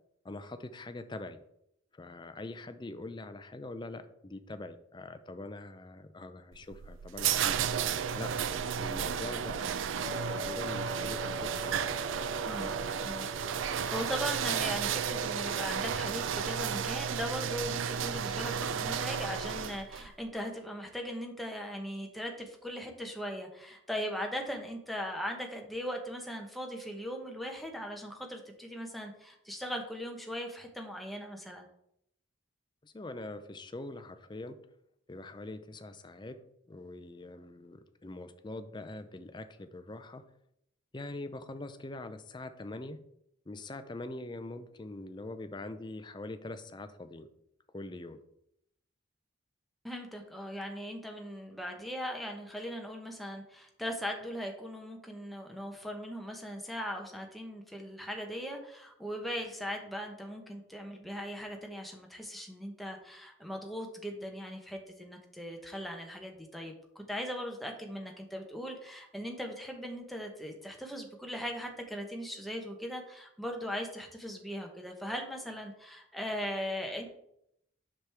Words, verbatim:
أنا حاطط حاجة تبعي، فأي حد يقول لي على حاجة أقول لها لأ دي تبعي، آآ طب أنا ه هاشوفها، طب أنا لأ، الموضوع بقى تقريبًا مختلف جدًا. هو طبعًا يعني فكرة إن يبقى عندك حديد في كذا مكان ده برضه ممكن يكون بالنسبة لك مش مزعج، عشان أنت هتبقى محتاج إن أنت يعني ترتّب في كل حتة شوية. طيب عادةً أنت عندك قد إيه وقت مثلًا فاضي في اليوم الواحد علشان خاطر تبتدي مثلًا تشتغل كل يوم شوية في حتة معينة مثلًا؟ بُصّي، هو أنا في الشغل حرفيًا بيبقى حوالي تسع ساعات، وآمم المواصلات بقى، بالأكل، بالراحة، يعني باخلّص كده على الساعة تمانية. من الساعة تمانية ممكن اللي هو بيبقى عندي حوالي تلات ساعات فاضيين كل يوم. فهمتك آه، يعني أنت من بعديها يعني خلّينا نقول مثلًا ثلاث ساعات دول هيكونوا ممكن ن نوفّر منهم مثلًا ساعة أو ساعتين في الحاجة ديّة، وباقي الساعات بقى أنت ممكن تعمل بيها أي حاجة تانية عشان ما تحسّش إن أنت مضغوط جدًا يعني في حتّة إنّك ت تتخلّى عن الحاجات دي. طيب كنت عايزة برضه أتأكد منّك، أنت بتقول إن أنت بتحب إن أنت ت تحتفظ بكل حاجة حتّى كراتين الشوزات وكده برضه عايز تحتفظ بيها وكده، فهل مثلًا آآ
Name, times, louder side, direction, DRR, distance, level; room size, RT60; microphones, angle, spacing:
voice 1, 0.2-1.4 1.9-7.7 8.1-9.8 10.3-11.9 12.5-12.8 32.8-34.6 35.1-36.4 36.7-40.2 40.9-43.0 43.5-47.3 47.7-48.2, left 2 dB, 25° left, 10 dB, 0.5 m, -43 dB
sound 1, 6.5-20.1, right 8 dB, 75° right, 0.4 m, -33 dB
sound 2, 10.0-17.2, left 2 dB, 35° right, 1.6 m, -45 dB
voice 2, 12.5-13.3 13.6-31.7 49.8-77.1, equal, ahead, 1 dB, 1.0 m, -39 dB
7.6 x 6.3 x 3.4 m, 0.76 s
head